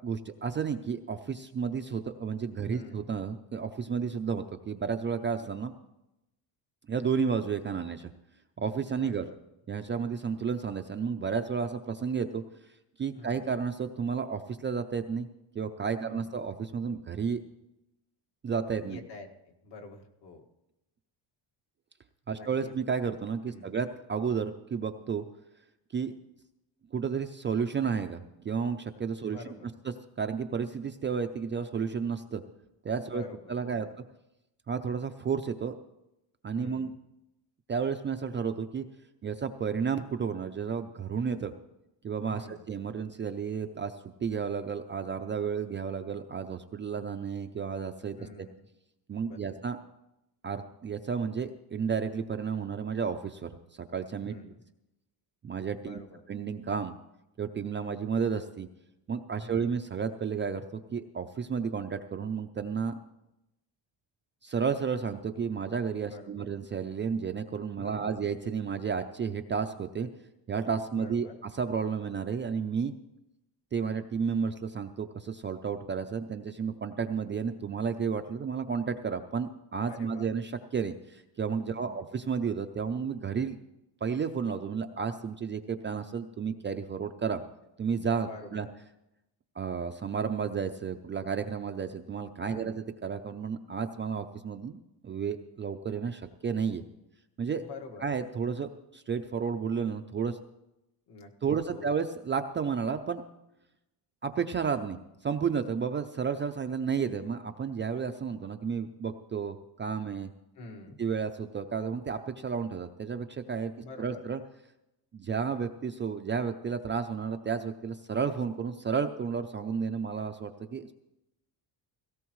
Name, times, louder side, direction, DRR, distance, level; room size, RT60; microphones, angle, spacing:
voice 1, 0.0-5.7 6.9-8.1 8.6-9.3 9.7-12.4 13.0-15.3 15.5-17.4 18.4-19.0 22.3-25.2 25.9-26.1 26.9-29.4 30.2-32.4 32.8-33.2 33.5-33.9 34.7-35.8 36.4-36.9 37.7-38.8 39.2-41.5 42.0-43.9 44.2-48.2 49.1-49.8 50.4-53.5 53.8-54.3 55.4-56.0 56.3-56.9 57.4-58.7 59.1-60.6 60.9-63.0 64.4-70.1 70.5-71.3 71.6-72.9 73.7-83.6 84.0-87.4 87.8-88.7 89.6-96.8 97.4-97.6 98.0-100.4 101.4-103.2 104.2-105.0 105.2-110.3 111.0-113.7 114.0-114.4 115.1-120.9, right 6 dB, 25° right, 7 dB, 0.4 m, -32 dB
voice 2, 2.6-3.1 8.9-9.4 13.1-13.5 16.0-16.3 18.8-20.4 22.3-22.8 23.5-23.8 29.2-29.7 33.0-33.9 36.6-37.0 42.3-42.6 48.2-48.7 49.2-49.6 54.2-54.6 55.8-56.2 59.3-59.7 66.0-66.5 67.7-68.2 70.9-71.4 79.9-80.3 81.7-82.1 88.2-88.7 92.5-92.8 97.7-98.1 101.1-101.9 110.5-111.0 113.8-114.2, left 2 dB, 60° left, 3 dB, 1.9 m, -47 dB
17.5 x 17.0 x 3.1 m, 0.91 s
cardioid pair, 150°, 46 cm